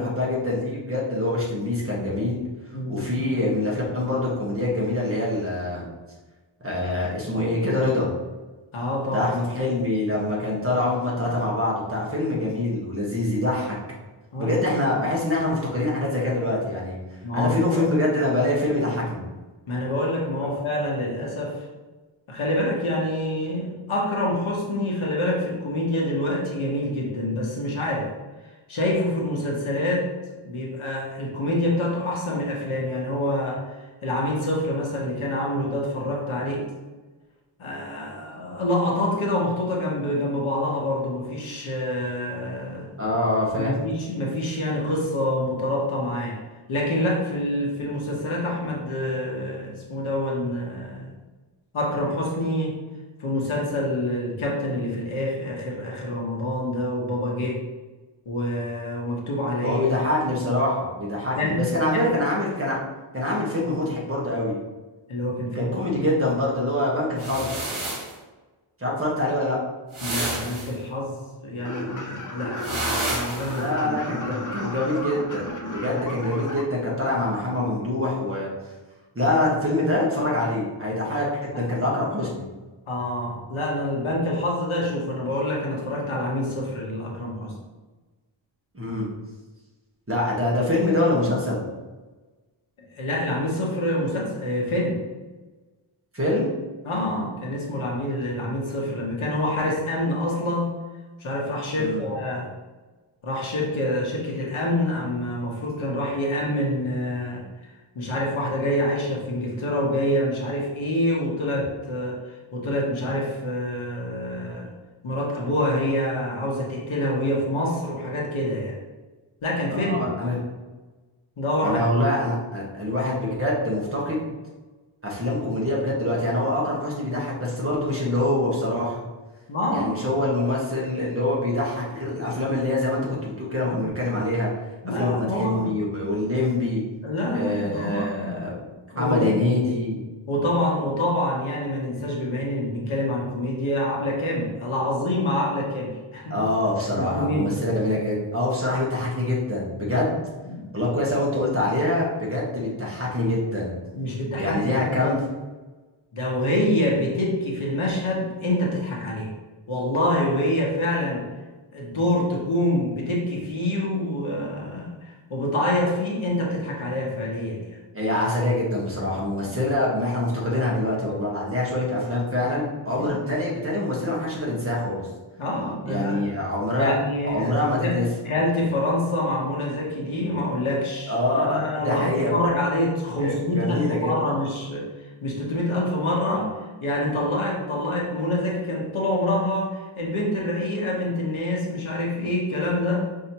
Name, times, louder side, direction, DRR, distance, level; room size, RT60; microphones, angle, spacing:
voice 1, 0.0-2.4 2.9-5.9 6.6-8.1 9.1-13.7 14.4-17.0 17.3-19.2 43.0-43.7 59.6-62.8 63.1-64.6 65.5-67.6 68.8-69.6 73.4-78.5 79.1-82.4 88.7-89.1 90.1-91.6 96.1-96.5 101.8-102.0 119.7-120.4 121.6-124.2 125.0-129.0 129.7-134.5 134.9-136.8 137.3-138.6 138.9-140.0 146.3-150.1 150.7-153.7 154.4-155.2 167.9-175.1 175.8-177.0 177.3-178.0 181.1-182.3 183.2-184.1, left 1 dB, 25° right, -5 dB, 1.2 m, -25 dB
voice 2, 2.7-3.2 8.7-9.3 14.3-14.6 17.2-17.8 19.7-21.6 22.3-28.1 28.7-30.1 30.4-33.8 34.0-36.7 37.6-42.9 43.5-46.4 46.7-51.1 51.7-52.8 53.2-57.6 58.3-59.8 61.4-62.0 65.1-65.7 70.0-73.6 74.1-74.4 75.8-76.0 81.5-81.6 82.9-87.5 92.8-95.0 96.8-100.7 101.2-102.5 103.2-107.4 107.9-114.7 115.0-118.8 119.4-120.1 121.4-121.8 129.5-129.9 134.8-135.7 137.0-138.4 138.9-139.3 140.3-146.4 147.0-147.6 150.0-150.1 150.4-150.7 153.9-155.2 156.1-159.3 159.7-161.2 161.7-167.7 169.4-169.5 172.9-173.1 175.4-176.2 176.8-178.0 178.2-184.9 185.2-193.1, left 1 dB, 75° left, -2 dB, 1.1 m, -26 dB
sound 1, 67.2-68.1 69.9-70.7 72.6-73.6, right 2 dB, 80° right, 1.4 m, -29 dB
sound 2, 71.6-76.6, left 1 dB, 40° left, 0.7 m, -33 dB
5.5 x 2.8 x 2.9 m, 1.2 s
wide cardioid pair, 110°, 49 cm